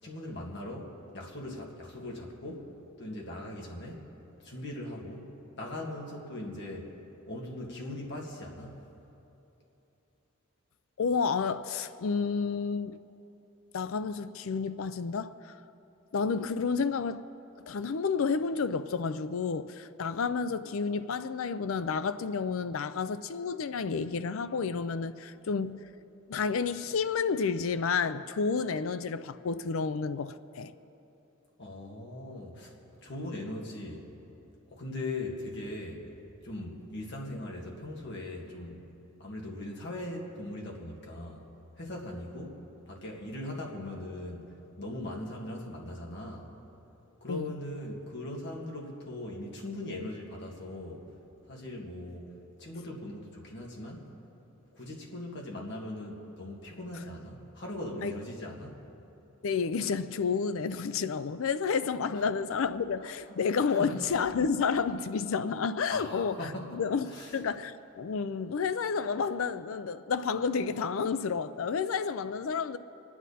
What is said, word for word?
친구들 만나러 약속을, 잡, 약속을 잡고 또 이제 나가기 전에 준비를 하고 나가면서 또 이제 어느 정도 기운이 빠지지 않아? 어, 아, 음, 나가면서 기운이 빠진다? 나는 그런 생각을 단 한 번도 해본 적이 없어가지고, 나가면서 기운이 빠진다기보다는 나 같은 경우는 나가서 친구들이랑 얘기를 하고 이러면은 좀 당연히 힘은 들지만 좋은 에너지를 받고 들어오는 것 같아. 어, 좋은 에너지. 어, 근데 되게 좀 일상생활에서 평소에 좀 아무래도 우리는 사회동물이다 보니까 회사 다니고 밖에 일을 하다 보면은 너무 많은 사람들 항상 만나잖아. 응. 그러면은 그런 사람들로부터 이미 충분히 에너지를 받아서 사실 뭐 친구들 보는 것도 좋긴 하지만 굳이 친구들까지 만나면은 너무 피곤하지 않아? 하루가 너무 아니, 길어지지 않아? 내 얘기잖아. 좋은 에너지라고. 회사에서 만나는 사람들은 내가 원치 않은 사람들이잖아. 어, 그러니까, 음, 회사에서 뭐 만나는, 나, 나 방금 되게 당황스러웠다. 회사에서 만나는 사람들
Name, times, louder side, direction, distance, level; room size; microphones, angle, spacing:
voice 1, 0.0-2.7 3.0-4.0 4.4-6.9 7.3-8.9 31.6-32.7 33.0-34.1 34.7-36.0 36.4-38.8 39.2-41.5 41.8-42.6 42.9-44.5 44.8-46.5 47.2-51.1 51.5-52.3 52.6-54.1 54.7-58.9 62.1-62.2 63.0-63.1 63.7-64.1 65.9-66.8 67.0-67.4, left 1 dB, 55° left, 2.1 m, -40 dB
voice 2, 11.0-13.0 13.7-15.5 16.1-17.2 17.7-25.8 26.3-30.7 47.3-47.5 56.9-57.0 58.0-58.1 59.4-72.8, left 5 dB, 70° left, 0.5 m, -30 dB
26.5 x 9.4 x 4.2 m
head